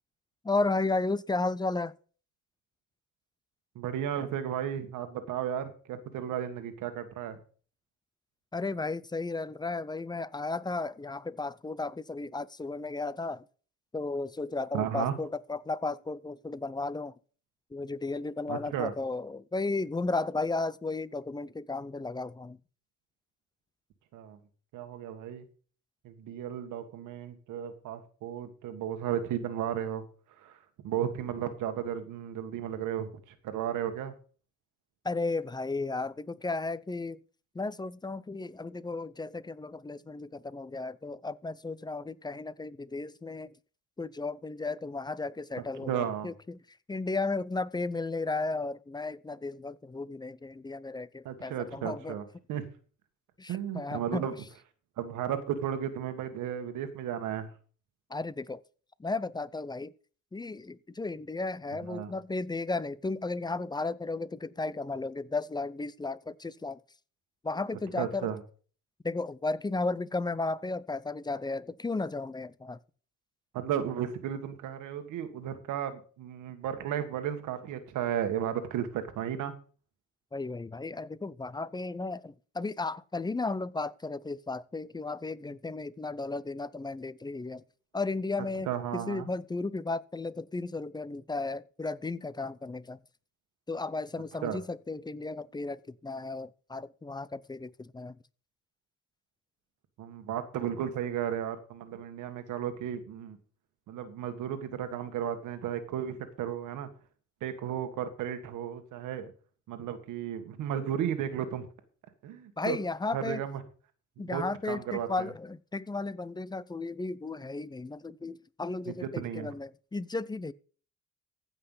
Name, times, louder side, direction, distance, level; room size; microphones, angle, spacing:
voice 1, 0.4-1.9 8.5-13.4 13.9-17.1 17.7-22.6 35.0-37.2 37.5-43.5 44.0-46.6 46.9-52.2 53.4-54.3 58.1-58.6 59.0-59.9 60.3-66.8 67.4-68.3 69.0-72.8 80.3-87.6 87.9-93.0 93.7-98.2 112.6-113.4 114.2-120.5, left 3 dB, 15° left, 0.6 m, -34 dB
voice 2, 3.8-7.4 14.7-15.2 18.5-18.9 24.1-24.4 24.7-25.5 26.0-30.0 30.4-34.1 45.9-46.3 51.3-52.7 53.5-54.3 55.0-57.5 61.9-62.1 68.0-68.4 73.5-79.5 88.7-89.3 94.4-94.6 100.0-103.4 103.9-106.9 107.4-109.3 109.7-111.7 112.2-112.8 113.1-113.6 114.2-115.3 119.0-119.5, right 9 dB, 90° right, 1.7 m, -34 dB
15.0 x 5.8 x 5.6 m
cardioid pair, 90°, 30 cm